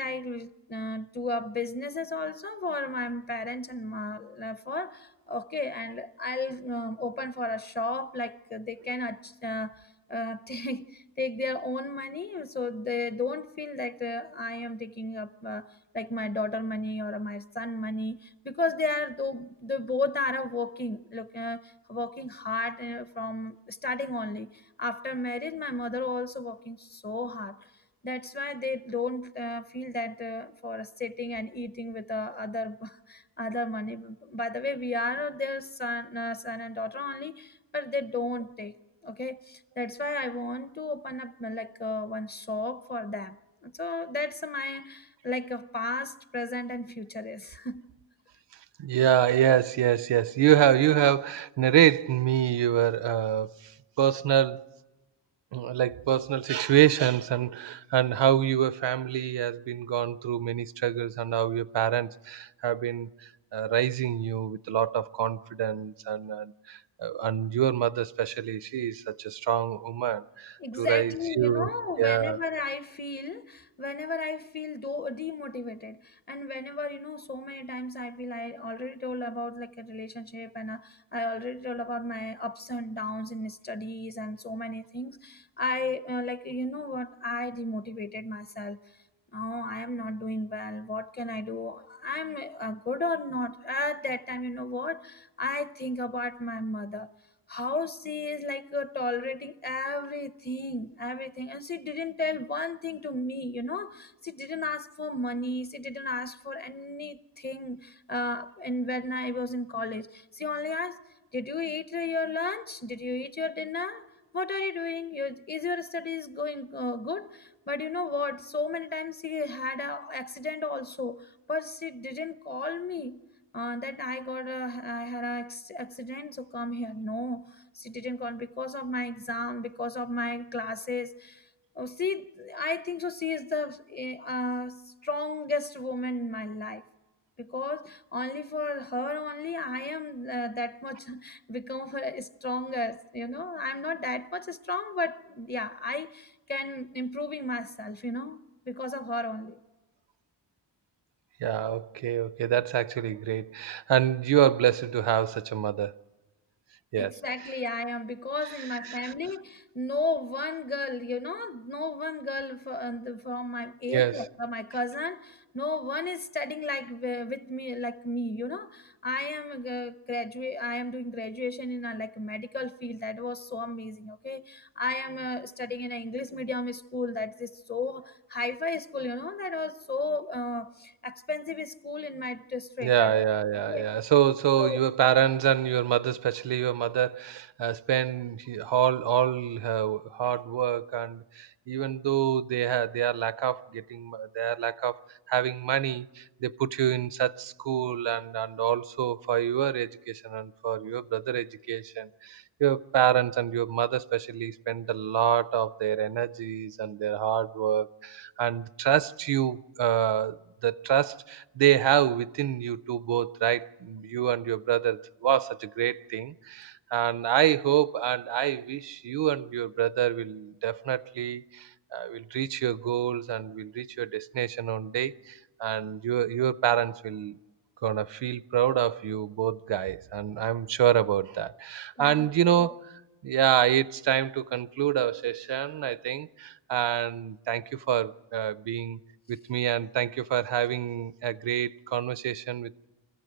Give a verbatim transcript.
like uh, to a businesses also for my parents and my for okay, and I'll um, open for a shop like they can ach- uh, uh, take, take their own money so they don't feel that uh, I am taking up uh, like my daughter money or my son money, because they are though they both are uh, working look uh, working hard uh, from starting only. After marriage my mother also working so hard, that's why they don't uh, feel that uh, for sitting and eating with uh, other other money. By the way, we are their son uh, son and daughter only, but they don't take. Okay, that's why I want to open up uh, like uh, one shop for them. So that's my like a past, present and future is. Yeah, yes, yes, yes. You have you have narrate me your uh, personal uh, like personal situations, and and how your family has been gone through many struggles, and how your parents have been uh, raising you with a lot of confidence, and and, uh, and your mother especially, she is such a strong woman to raise Exactly, you you. know, Yeah. whenever I feel, whenever I feel do- demotivated, and whenever you know, so many times I feel I already told about like a relationship, and uh, I already told about my ups and downs in studies and so many things. I uh, like you know what, I demotivated myself. Oh, I am not doing well. What can I do? I'm uh, good or not? At that time, you know what? I think about my mother, how she is like uh, tolerating everything everything, and she didn't tell one thing to me, you know. She didn't ask for money, she didn't ask for anything. Uh, and when I was in college, she only asked, did you eat your lunch, did you eat your dinner, what are you doing, your, is your studies going uh, good? But you know what, so many times she had a accident also, but she didn't call me uh, that I got a, I had an accident, so come here. No, she didn't call because of my exam, because of my classes. Oh, see, I think so. She is the uh, strongest woman in my life, because only for her only I am uh, that much become stronger. You know, I'm not that much strong, but yeah, I can improving myself. You know, because of her only. Yeah, okay, okay. That's actually great. And you are blessed to have such a mother. Yes. Exactly, I am, because in my family, no one girl, you know, no one girl from, from my age, Yes. like uh, my cousin, no one is studying like wi- with me, like me, you know. I am uh, graduate, I am doing graduation in a like medical field. That was so amazing. Okay, I am uh, studying in an English medium school. That is so hi-fi school, you know. That was so uh, expensive school in my district. Yeah, yeah, yeah, Okay, yeah. So, so so your parents and your mother, especially your mother, uh, spend he- all all her hard work, and even though they have they are lack of getting mo- they are lack of having money, they put you in such school, and and also for your education and for your brother education, your parents and your mother especially spend a lot of their energies and their hard work, and trust you. Uh, the trust they have within you two both, right? You and your brother was such a great thing, and I hope and I wish you and your brother will definitely uh, will reach your goals and will reach your destination one day, and your your parents will gonna feel proud of you both guys, and I'm sure about that. thank And you know, you. yeah, it's time to conclude our session, I think. And thank you for uh, being with me, and thank you for having a great conversation with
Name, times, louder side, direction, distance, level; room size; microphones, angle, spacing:
voice 1, 0.0-9.7 10.1-15.7 15.9-24.5 24.8-27.6 28.0-38.7 39.0-47.9 70.6-88.8 89.3-97.1 97.5-111.0 111.3-114.1 114.3-123.2 123.5-131.4 131.8-136.9 137.4-148.4 148.7-149.6 157.0-183.3 183.7-183.9 184.6-184.8 232.0-232.7, left 2 dB, 25° left, 0.7 m, -34 dB
voice 2, 48.8-53.7 54.0-54.6 55.5-71.7 72.0-72.4 151.4-155.9 156.9-157.1 158.7-159.1 163.9-164.2 182.8-195.0 195.3-227.4 227.8-232.8 233.2-239.0 239.3-242.8, right 11 dB, 85° right, 0.6 m, -26 dB
26.0 x 14.5 x 7.8 m
wide cardioid pair, 120°, 42 cm